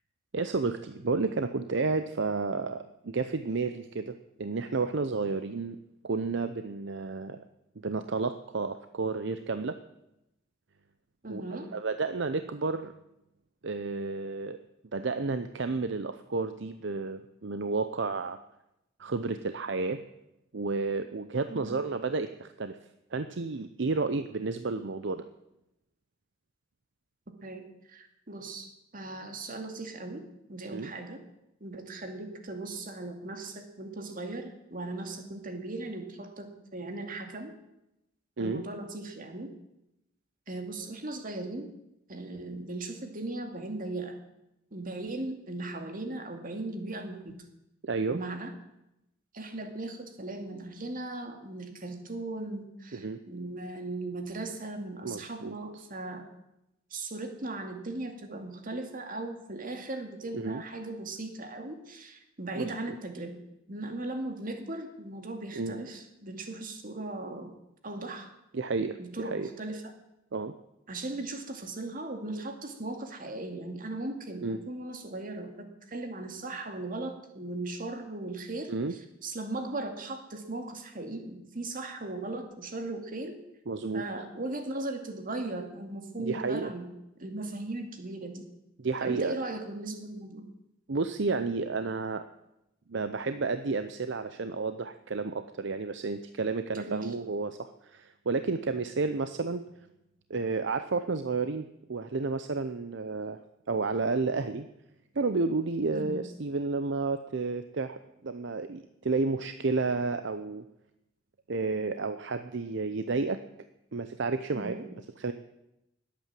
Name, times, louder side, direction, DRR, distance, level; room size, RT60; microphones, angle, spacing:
voice 1, 0.3-5.8 6.0-7.4 7.8-9.8 11.3-11.4 11.7-12.9 13.6-14.6 14.9-18.4 19.0-20.0 20.5-22.8 23.1-25.3 30.7-30.9 38.4-38.6 47.8-48.2 52.9-53.2 55.0-55.5 60.3-60.6 62.6-62.7 65.6-65.7 68.5-69.5 70.3-70.5 74.4-74.6 78.7-78.9 83.7-84.0 86.2-86.7 88.8-89.3 90.9-92.2 92.9-99.6 100.3-103.4 103.7-104.7 105.1-110.6 111.5-113.4 113.9-114.8 115.2-115.3, right 3 dB, 65° right, 10 dB, 0.7 m, -31 dB
voice 2, 11.2-11.7 21.5-21.8 27.4-30.2 30.5-31.2 31.6-37.5 38.4-39.5 40.5-41.7 42.1-44.2 44.7-47.4 48.1-48.5 49.3-56.2 56.9-63.3 63.7-67.5 67.8-68.3 69.0-69.9 70.9-83.3 83.9-86.9 87.2-88.5 89.0-90.6 96.7-97.1 105.9-106.2 114.5-114.9, right 2 dB, 45° right, 5 dB, 2.3 m, -38 dB
20.0 x 8.7 x 7.6 m, 0.88 s
head